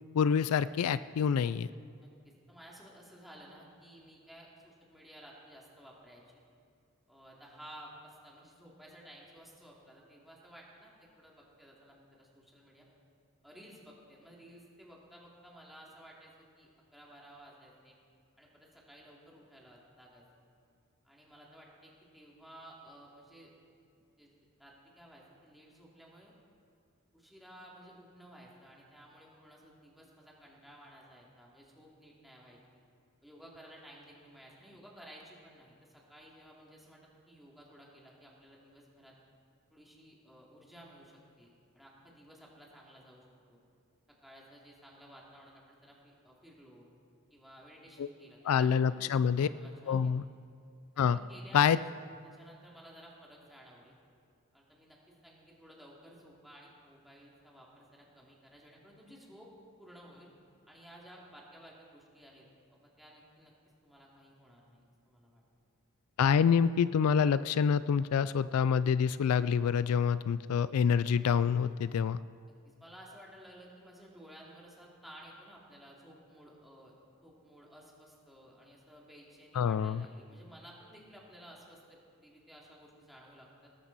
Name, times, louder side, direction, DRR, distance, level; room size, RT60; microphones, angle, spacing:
voice 1, 0.1-1.7 48.0-48.1 48.5-49.5 49.9-50.2 51.0-51.2 51.5-51.8 66.2-72.2 79.5-80.0, left 7 dB, 80° left, 16 dB, 0.3 m, -27 dB
voice 2, 2.2-6.4 7.1-12.9 13.4-18.0 18.4-20.2 21.0-23.5 24.2-24.3 24.6-26.3 27.1-32.8 33.2-39.1 39.7-43.6 44.2-46.9 47.3-50.1 50.9-51.8 52.2-53.9 54.5-59.5 59.8-60.3 60.7-62.4 62.7-63.5 63.8-65.4 72.6-76.9 77.2-83.7, equal, ahead, -4 dB, 2.7 m, -55 dB
19.0 x 14.5 x 4.1 m, 2.3 s
head